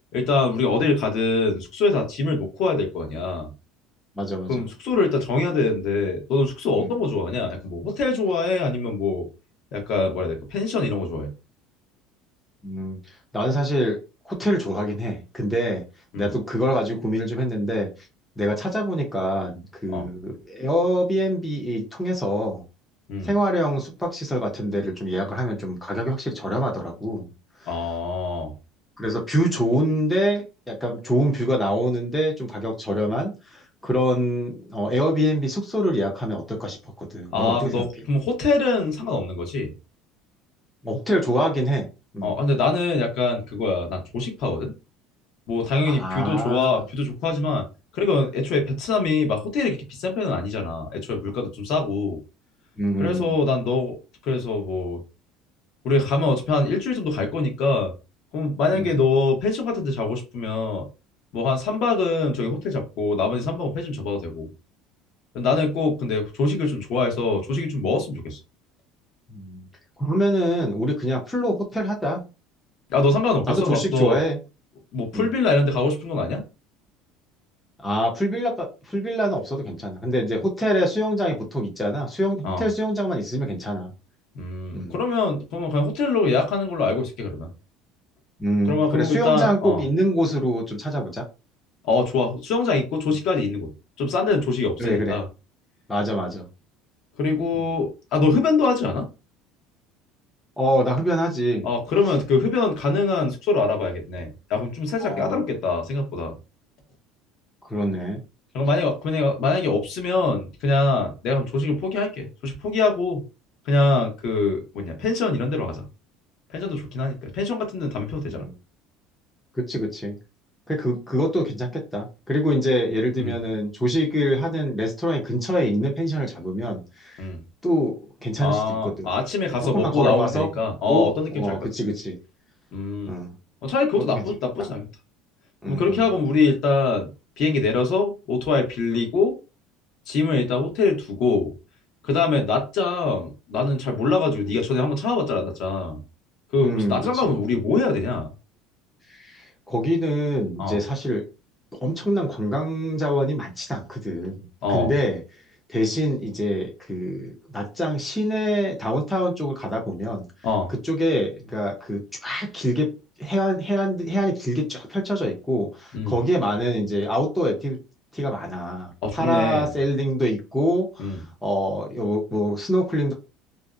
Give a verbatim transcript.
일단 우리 어딜 가든 숙소에다 짐을 놓고 와야 될 거 아니야. 맞아, 그럼 맞아. 숙소를 일단 정해야 되는데 너는 숙소 음. 어떤 거 좋아하냐? 약간 뭐 호텔 좋아해? 아니면 뭐 약간 뭐라 해야 될까? 펜션 이런 거 좋아해? 음, 나는 사실 호텔을 좋아하긴 해. 근데 음. 나도 그걸 가지고 고민을 좀 했는데 내가 찾아보니까 어. 그 에어비앤비 통해서 음. 생활형 숙박시설 같은 데를 좀 예약을 하면 좀 가격이 확실히 저렴하더라고. 어. 그래서 뷰 좋은데 약간 좋은 뷰가 나오는데 좀 가격 저렴한 그런 어, 에어비앤비 숙소를 예약하면 어떨까 싶었거든. 넌 아, 어떻게 너 생각해? 그럼 호텔은 상관없는 거지? 뭐 호텔 좋아하긴 해. 어, 음. 근데 나는 약간 그거야. 난 조식파거든. 뭐 당연히 뷰도 좋아, 아, 뷰도 좋고 하지만 그리고 애초에 베트남이 막 호텔이 그렇게 비싼 편은 아니잖아. 애초에 물가도 좀 싸고. 음, 그래서 난 너 그래서 뭐 우리 가면 어차피 한 일주일 정도 갈 거니까 그럼 만약에 음, 너 펜션 같은 데 자고 싶으면 뭐 한 삼 박은 저기 호텔 잡고 나머지 삼 박은 펜션 잡아도 되고 나는 꼭 근데 조식을 좀 좋아해서 조식이 좀 먹었으면 좋겠어. 음. 그러면은 우리 그냥 풀로 호텔 하자. 야 너 나도 상관없겠어? 막 조식 너 좋아해. 뭐 음. 풀빌라 이런 데 가고 싶은 건 아니야? 아, 풀빌라, 풀빌라는 없어도 괜찮아. 근데 이제 호텔에 수영장이 보통 있잖아. 수영, 호텔 어. 수영장만 있으면 괜찮아. 음 음, 그러면 그러면 그냥 호텔로 예약하는 걸로 알고 있을게 그러면. 음, 그러면 그래, 그리고 일단 수영장 꼭 어 있는 곳으로 좀 찾아보자. 어 좋아 수영장 있고 조식까지 있는 곳. 좀 싼 데는 조식이 그래, 그래. 없으니까. 맞아, 맞아. 그리고 아 너 흡연도 하지 않아? 어, 나 흡연하지. 어 그러면 그 흡연 가능한 숙소를 알아봐야겠네. 야 그럼 좀 살짝 어, 까다롭겠다 생각보다. 그러네. 그럼 만약에 만약에 만약에 없으면 그냥 내가 그럼 조식을 포기할게. 조식 포기하고 그냥 그 뭐냐 펜션 이런 데로 가자. 펜션도 좋긴 하니까. 펜션 같은 데는 담배 피워도 되잖아. 그치, 그치. 그, 그, 그것도 괜찮겠다. 그리고 이제 예를 음, 들면은 조식을 하는 레스토랑 근처에 있는 펜션을 잡으면 음. 또 괜찮을 수도 아, 있거든. 아침에 가서 조금만 먹고 나오면 걸어가서 되니까 어 어떤 오, 느낌인지 알 어, 것 같아. 그치, 그치. 음, 응, 어, 차라리 그것도 그것도 나쁘 나쁘진 괜찮겠다. 않겠다. 그럼 그렇게 하고 음, 우리 일단 비행기 내려서 오토바이 빌리고 짐을 일단 호텔에 두고 그 다음에 낮잠 나는 잘 몰라가지고 네가 전에 한번 찾아봤잖아 낮잠. 그 혹시 음, 낮잠 가면 그치. 우리 뭐 해야 되냐? 거기는 이제 어, 사실 엄청난 관광 자원이 많진 않거든. 어, 근데 대신 이제 그 낮장 시내 다운타운 쪽을 가다 보면 어, 그쪽에 그러니까 그 쫙 길게 해안 해안 해안이 길게 쫙 펼쳐져 있고 음, 거기에 많은 이제 아웃도어 액티비티가 많아. 어 좋네. 파라세일링도 있고 음, 어요 뭐 스노클링도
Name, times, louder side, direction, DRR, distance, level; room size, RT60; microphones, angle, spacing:
voice 1, 0.1-3.5 4.5-9.2 9.7-11.3 16.1-16.3 19.9-20.1 23.1-23.3 27.7-28.5 37.3-39.7 42.2-44.7 45.5-47.6 47.9-52.2 53.0-54.0 54.2-55.0 55.8-57.9 58.3-60.9 61.3-64.5 65.3-68.4 72.9-74.2 74.9-76.4 82.4-82.6 84.3-87.5 88.7-89.8 91.8-93.7 94.0-95.2 97.2-99.0 101.6-106.3 108.5-113.2 113.7-115.8 116.5-118.4 123.2-123.3 127.2-127.4 128.4-131.7 132.7-133.2 133.6-134.8 135.7-137.1 137.4-139.3 140.1-141.5 142.0-146.0 146.5-148.3 150.6-150.8 154.6-154.9 160.4-160.7 165.9-166.2 169.0-169.7 171.0-171.2, left 3 dB, 55° left, 3 dB, 0.8 m, -23 dB
voice 2, 4.2-4.6 6.8-6.9 12.6-13.0 13.3-14.0 14.2-15.8 16.2-17.9 18.4-22.7 23.2-27.3 27.6-27.7 29.0-37.9 40.8-41.9 42.1-42.3 45.9-46.8 52.8-53.3 58.7-58.9 69.3-69.7 70.0-72.2 73.5-74.4 75.1-75.3 77.8-83.9 84.7-84.9 88.4-91.2 94.8-95.2 95.9-96.5 100.6-101.7 105.0-105.4 107.7-108.2 118.3-118.5 119.6-120.1 120.7-127.2 127.6-129.1 129.7-130.5 130.9-132.2 133.1-133.3 134.1-134.2 135.6-136.1 146.6-147.3 149.1-151.2 151.8-155.2 155.7-160.2 160.7-162.9 163.2-167.8 168.1-173.1, equal, 10° left, -1 dB, 0.6 m, -25 dB
2.6 x 2.0 x 2.3 m, 0.30 s
cardioid pair, 145°, 0 cm